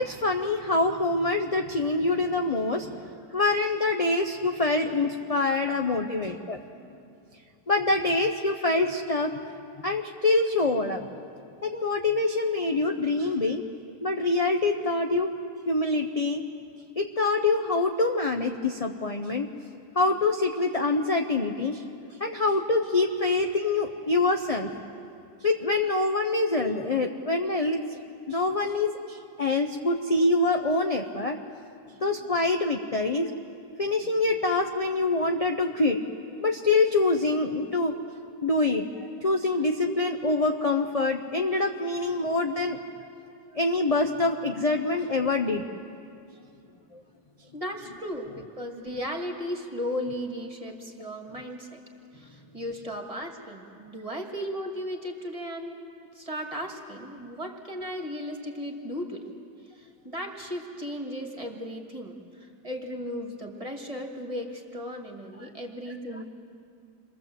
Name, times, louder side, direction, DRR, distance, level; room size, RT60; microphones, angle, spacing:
voice 1, 0.0-3.0 3.3-6.6 7.7-9.3 9.8-11.0 11.6-13.6 14.0-15.3 15.7-16.4 17.0-19.5 19.9-21.8 22.2-24.7 25.4-27.8 28.3-31.4 32.0-33.3 33.8-36.0 36.4-37.9 38.4-38.9 39.2-42.8 43.5-45.6 46.9-47.0, left 3 dB, 25° left, 3 dB, 0.9 m, -25 dB
voice 2, 5.5-6.3 26.5-26.7 35.5-35.6 39.9-40.0 47.5-51.8 52.1-59.2 59.7-66.2, equal, 20° right, 2 dB, 2.4 m, -36 dB
28.5 x 22.0 x 7.8 m, 2.5 s
omnidirectional pair, 1.7 m